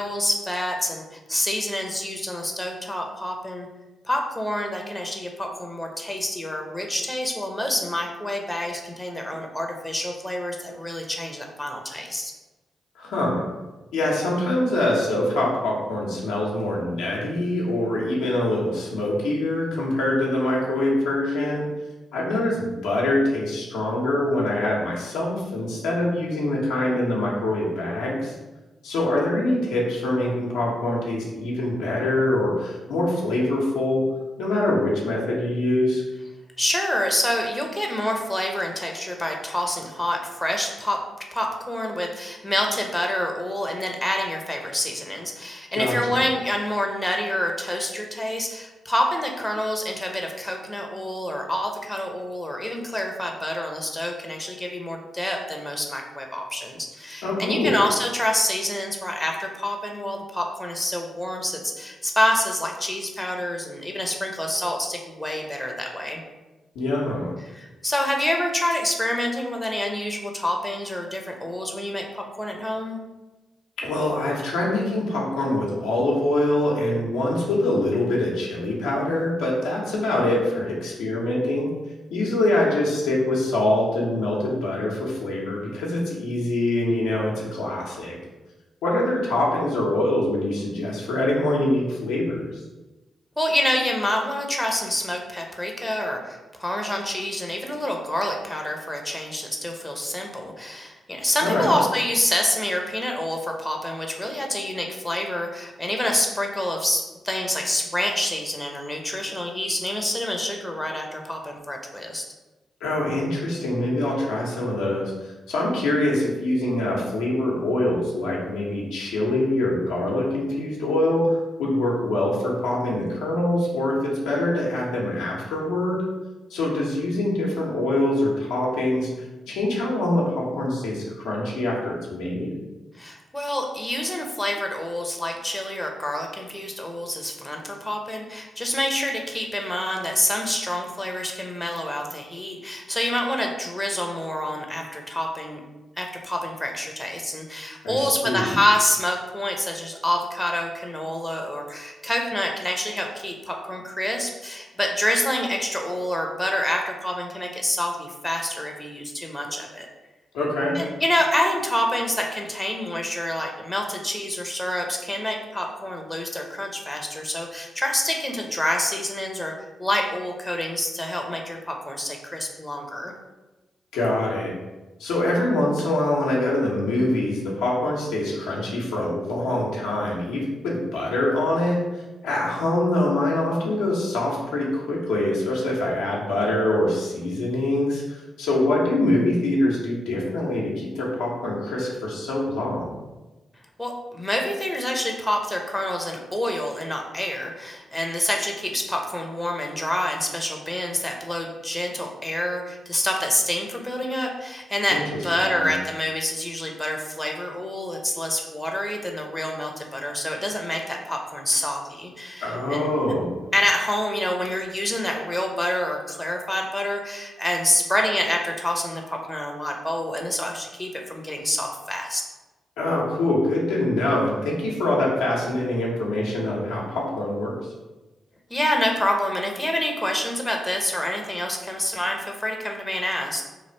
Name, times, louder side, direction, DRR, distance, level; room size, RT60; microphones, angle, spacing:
voice 1, 0.0-3.7 4.0-12.3 36.6-41.0 41.3-66.2 67.4-73.0 93.4-112.2 132.9-145.6 146.0-159.9 160.7-169.5 169.8-173.1 193.8-212.9 213.5-222.2 228.5-233.4, left 1 dB, 10° left, 1 dB, 0.8 m, -27 dB
voice 2, 13.0-13.5 13.9-21.6 22.1-28.4 28.8-34.0 34.4-36.0 45.7-46.2 57.2-57.8 66.7-67.3 73.8-81.7 82.1-88.1 88.8-92.5 101.4-101.7 112.8-126.0 126.5-129.1 129.5-132.6 147.8-148.5 160.3-160.7 173.9-174.5 175.0-192.9 204.9-205.0 205.4-205.7 212.4-213.4 222.8-227.5, left 1 dB, 85° left, -3 dB, 0.8 m, -24 dB
3.1 x 2.4 x 4.4 m, 1.1 s
supercardioid pair, 45°, 0 cm